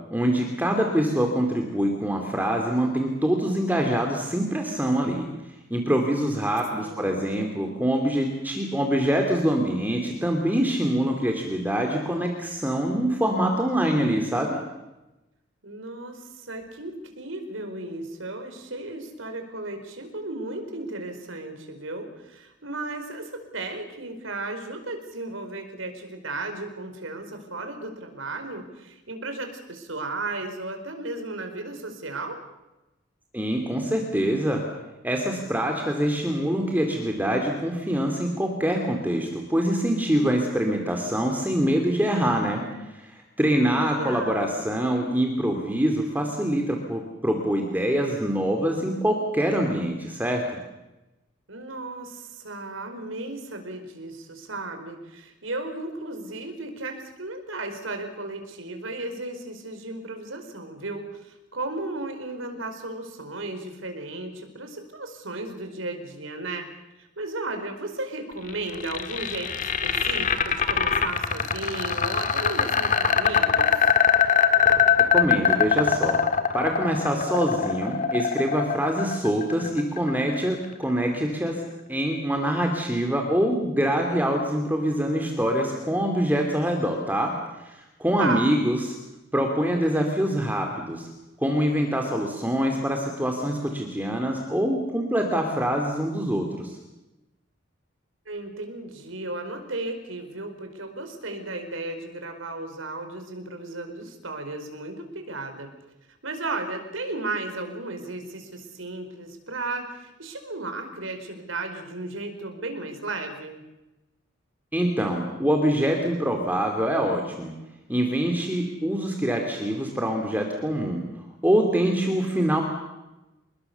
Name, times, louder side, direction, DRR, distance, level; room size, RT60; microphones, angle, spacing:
voice 1, 0.1-5.3 5.7-14.6 33.3-34.6 35.0-50.6 75.0-76.3 76.5-87.3 87.6-88.9 89.3-91.1 91.4-96.8 114.7-117.5 117.9-121.0 121.4-122.6, equal, 10° right, 2 dB, 2.6 m, -25 dB
voice 2, 6.5-7.2 15.6-32.4 43.5-44.6 51.5-66.7 67.0-73.9 88.2-88.5 98.2-105.7 106.2-113.6, right 2 dB, 90° right, 6 dB, 4.9 m, -35 dB
sound 1, 68.5-80.5, left 7 dB, 40° left, 1.8 m, -22 dB
28.0 x 21.0 x 7.0 m, 1.0 s
head